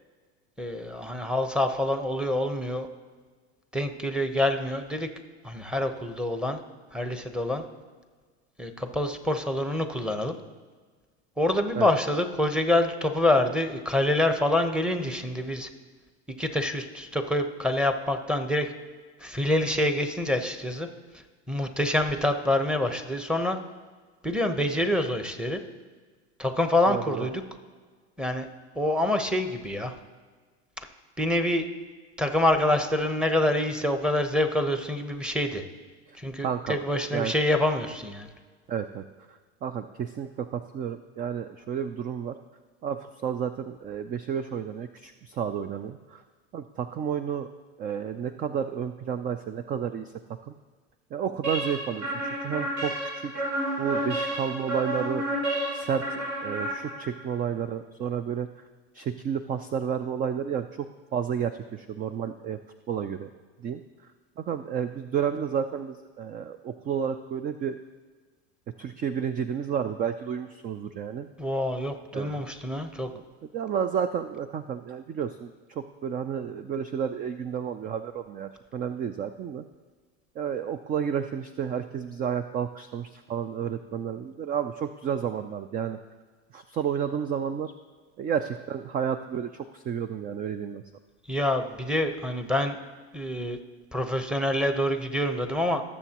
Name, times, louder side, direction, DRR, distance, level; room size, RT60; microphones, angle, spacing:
voice 1, 0.6-2.9 3.7-5.1 5.4-6.6 6.9-7.6 8.6-10.3 11.4-15.7 16.4-18.7 19.2-20.9 21.5-23.6 24.2-25.6 26.4-27.4 28.2-28.5 28.8-29.9 31.2-31.7 32.2-35.6 36.2-38.3 71.4-73.1 91.3-92.8 93.1-93.6 93.9-95.8, left 1 dB, 5° right, 6 dB, 0.9 m, -26 dB
voice 2, 26.9-27.3 36.1-36.8 37.1-37.3 38.7-39.0 39.3-42.4 42.8-46.2 46.5-47.5 47.8-50.1 50.4-50.5 51.1-52.1 52.4-53.3 53.8-55.2 55.7-56.0 56.4-58.5 58.9-62.6 62.9-63.3 63.6-63.8 64.4-67.8 68.8-71.3 72.1-72.4 73.1-73.2 73.5-79.6 80.4-86.0 86.5-87.7 88.2-90.8, right 8 dB, 25° right, 11 dB, 0.4 m, -31 dB
sound 1, 51.4-57.3, right 1 dB, 60° right, 3.5 m, -31 dB
18.5 x 7.2 x 3.0 m, 1.5 s
supercardioid pair, 110°, 34 cm